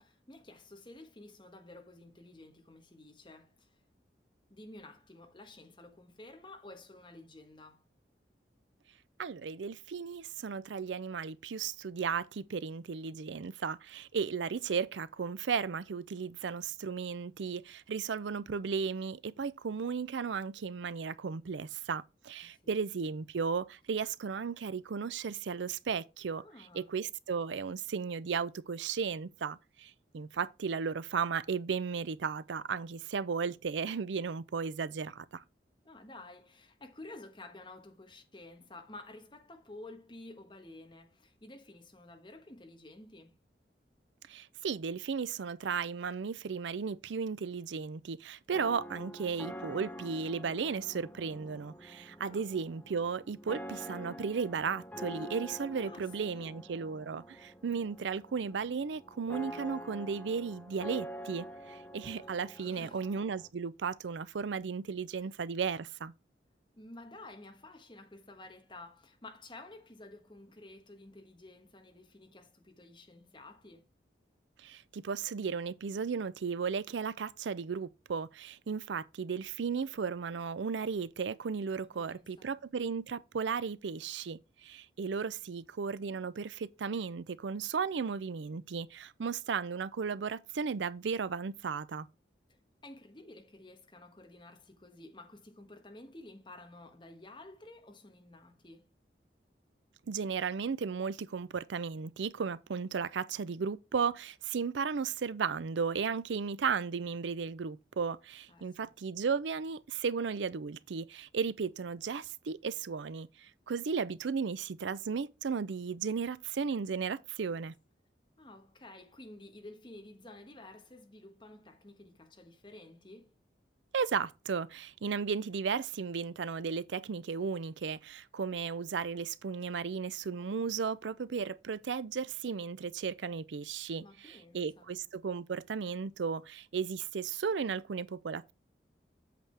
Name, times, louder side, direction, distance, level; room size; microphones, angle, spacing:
voice 1, 0.0-3.7 4.5-7.8 22.4-22.6 26.4-26.9 35.8-43.4 52.3-52.5 55.8-56.5 62.1-63.3 66.8-73.9 81.8-82.5 92.8-98.9 108.5-108.9 118.4-123.4 134.0-134.9, left 2 dB, 25° left, 1.3 m, -52 dB
voice 2, 9.2-26.4 26.7-35.4 44.3-66.1 74.6-92.1 100.1-117.7 123.9-138.5, right 5 dB, 85° right, 0.5 m, -35 dB
sound 1, 48.5-63.5, equal, 10° left, 0.7 m, -46 dB
8.1 x 6.2 x 3.3 m
head